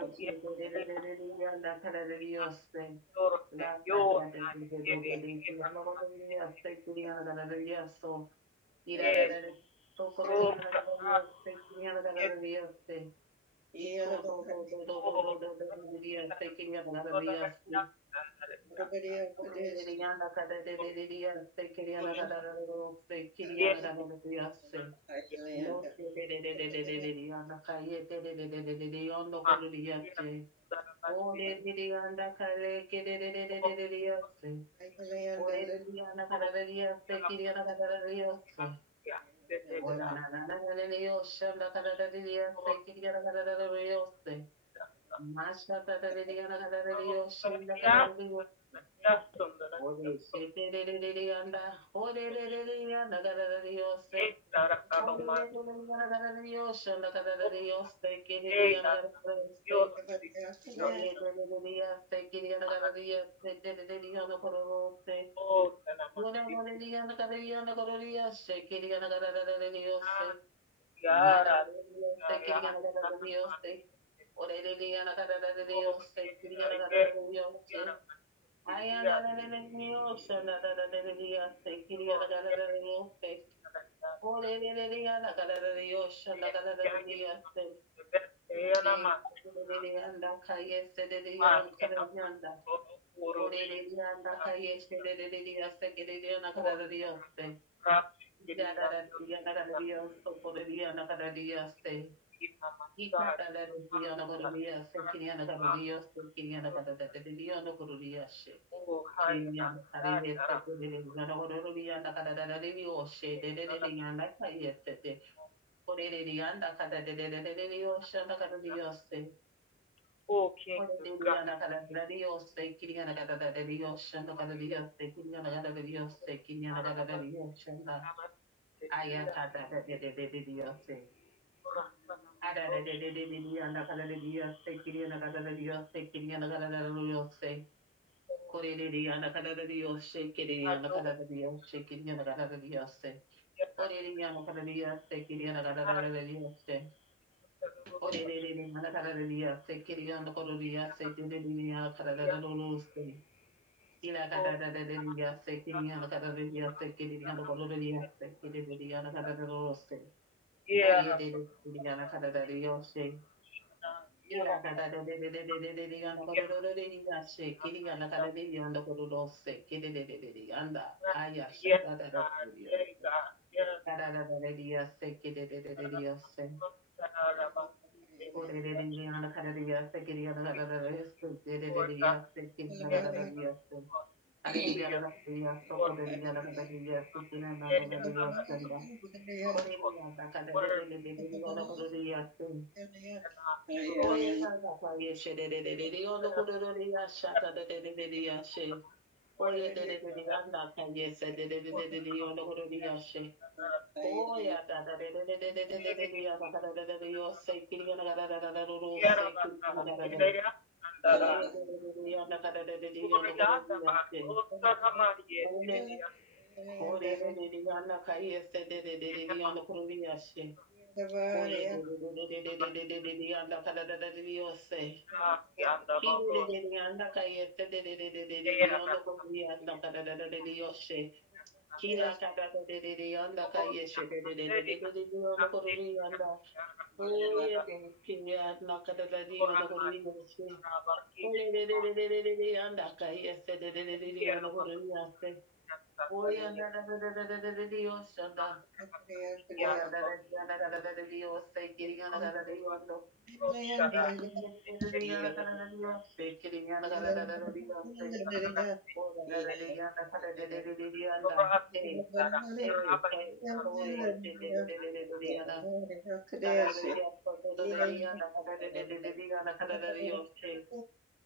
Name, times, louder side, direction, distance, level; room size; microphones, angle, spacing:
voice 1, 0.0-3.0 3.5-8.2 8.9-9.6 10.0-13.1 13.8-17.8 19.5-24.9 25.5-30.4 31.1-34.6 35.4-38.8 39.8-44.4 45.2-48.4 48.7-48.8 49.8-54.3 55.0-59.9 60.7-65.3 66.2-70.4 71.1-73.8 74.4-77.9 78.6-83.4 84.2-87.7 88.8-89.1 89.5-92.6 93.3-97.5 98.5-102.1 103.0-108.6 109.2-115.3 115.9-119.3 120.8-128.0 128.9-131.0 132.4-137.6 138.5-143.2 143.8-146.9 148.0-153.2 154.0-160.1 160.8-163.2 164.3-172.8 173.9-176.6 178.3-183.9 184.4-188.8 189.5-192.7 194.0-198.8 199.4-203.3 204.0-210.3 211.1-214.3 215.4-215.8 216.8-220.5 221.3-225.0 226.0-231.1 231.8-236.5 237.0-240.6 241.2-245.4 246.1-248.6 249.6-253.0 253.9-258.1 258.9-261.5 261.7-262.0 262.6-263.4 263.6-265.6 266.4-270.6, right 2 dB, 85° right, 2.5 m, -38 dB
voice 2, 3.2-4.5 4.9-5.2 5.4-5.5 9.0-9.3 10.2-11.2 12.2-12.3 15.0-15.3 17.1-17.8 18.1-18.9 22.0-22.2 23.6-23.7 29.4-29.6 30.7-31.1 33.6-33.7 37.2-37.3 38.6-38.7 39.1-39.2 39.5-40.2 42.6-42.7 45.1-45.2 46.9-47.0 47.4-48.1 49.0-49.8 54.2-55.4 58.5-59.0 59.7-59.9 60.8-60.9 62.8-62.9 65.4-66.1 70.0-70.3 71.0-71.6 72.2-72.7 75.7-75.8 76.6-77.1 77.7-77.9 79.0-79.2 82.1-82.3 84.0-84.2 86.8-87.0 88.1-89.2 89.7-89.8 91.4-91.6 92.0-92.1 92.7-92.8 93.2-93.7 94.4-94.5 96.6-96.8 97.8-98.0 98.8-98.9 102.6-102.8 103.1-103.4 105.0-105.1 105.6-105.8 108.7-109.7 110.0-110.6 113.7-113.8 120.3-120.8 121.2-121.4 126.7-127.2 128.0-128.3 129.3-129.4 131.6-131.9 132.7-132.8 138.3-138.5 140.7-141.0 145.8-146.1 147.6-148.1 152.2-152.4 154.3-154.5 159.2-159.3 160.7-161.2 162.0-162.1 163.8-164.6 166.3-166.4 168.2-168.3 171.0-171.1 171.6-171.8 172.1-172.4 172.7-173.8 176.6-176.7 177.0-177.7 178.2-178.3 181.7-182.2 182.9-183.2 183.9-184.0 184.7-185.0 185.7-185.9 187.7-188.4 189.5-189.6 190.5-190.8 193.4-193.6 194.0-194.2 196.3-196.4 199.4-199.5 199.9-200.0 200.3-200.4 202.8-202.9 203.6-203.8 209.0-209.7 210.2-210.5 210.8-211.4 213.2-215.5 216.0-216.1 219.4-219.5 225.1-226.5 228.5-228.9 231.7-232.1 233.6-233.7 234.5-234.6 235.4-235.8 236.6-236.7 237.5-237.6 239.4-239.9 240.6-241.3 241.7-241.9 244.2-244.4 246.0-246.3 248.4-248.5 249.6-249.8 250.0-250.1 252.1-252.2 252.7-252.8 253.4-254.1 258.5-258.7 261.4-261.6 262.2-262.4 262.7-263.1 266.6-266.7 267.7-267.9, left 4 dB, 35° left, 0.5 m, -31 dB
voice 3, 9.0-9.3 13.7-14.3 18.8-19.8 22.1-22.3 23.4-23.9 25.1-25.8 27.0-27.1 34.8-35.8 39.6-40.2 60.1-61.0 148.1-148.2 178.2-178.3 182.7-183.3 184.5-184.7 186.1-186.2 186.5-186.7 188.0-188.6 188.8-189.6 191.3-191.7 192.8-193.2 193.7-194.5 199.5-199.9 201.7-201.8 204.0-204.6 211.0-211.5 214.5-214.6 215.7-216.0 216.6-217.3 221.0-221.8 225.6-225.7 226.5-226.6 231.9-232.1 237.0-237.5 246.3-246.6 249.1-249.8 252.1-252.3 253.4-254.4 255.0-255.4 256.9-257.3 257.8-258.8 259.3-259.8 260.5-260.6 261.8-262.7 263.4-264.7 265.2-267.0 267.6-268.0 268.6-268.9 270.0-270.1 270.7-270.8, right 2 dB, 50° right, 1.7 m, -39 dB
6.7 x 3.4 x 5.6 m
head